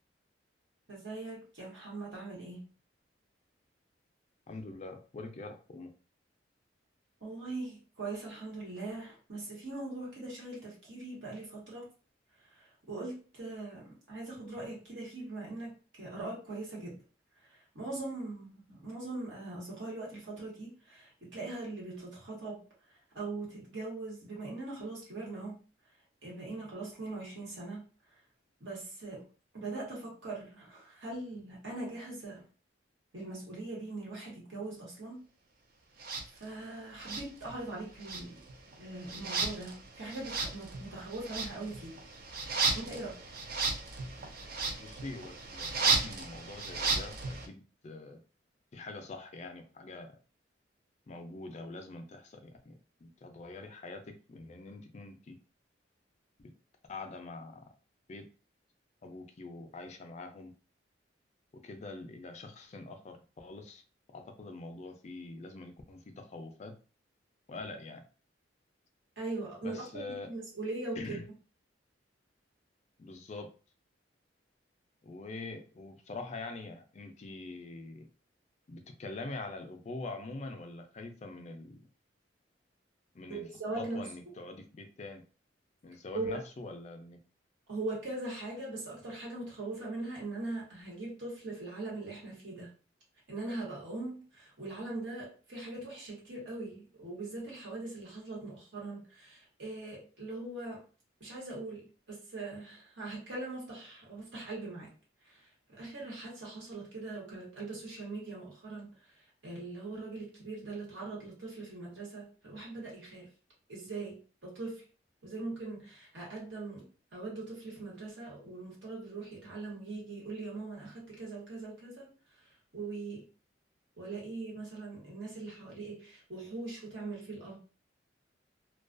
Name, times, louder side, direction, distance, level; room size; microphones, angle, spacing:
voice 1, 0.9-2.7 7.2-11.9 12.5-17.0 17.4-22.6 23.1-25.6 26.2-27.8 28.6-29.3 29.5-32.4 33.1-35.2 36.3-38.4 38.8-42.0 42.7-43.2 69.2-71.0 83.3-84.1 86.1-86.4 87.7-92.7 93.3-100.8 101.2-104.9 105.2-108.9 109.4-113.3 113.7-114.8 115.2-122.1 122.4-123.2 124.0-127.6, right 2 dB, 75° right, 1.1 m, -41 dB
voice 2, 4.5-5.9 44.8-48.2 48.7-50.1 51.1-55.4 56.4-56.5 56.9-57.6 58.1-58.3 59.0-60.5 61.6-63.8 64.1-66.8 67.5-68.0 69.6-70.3 71.0-71.2 73.0-73.5 75.0-78.1 78.7-81.8 83.1-85.2 85.8-87.2, left 3 dB, 40° left, 0.4 m, -44 dB
sound 1, 36.0-36.3 37.0-37.8 38.0-47.5, right 4 dB, 55° right, 0.4 m, -34 dB
2.2 x 2.2 x 2.5 m
head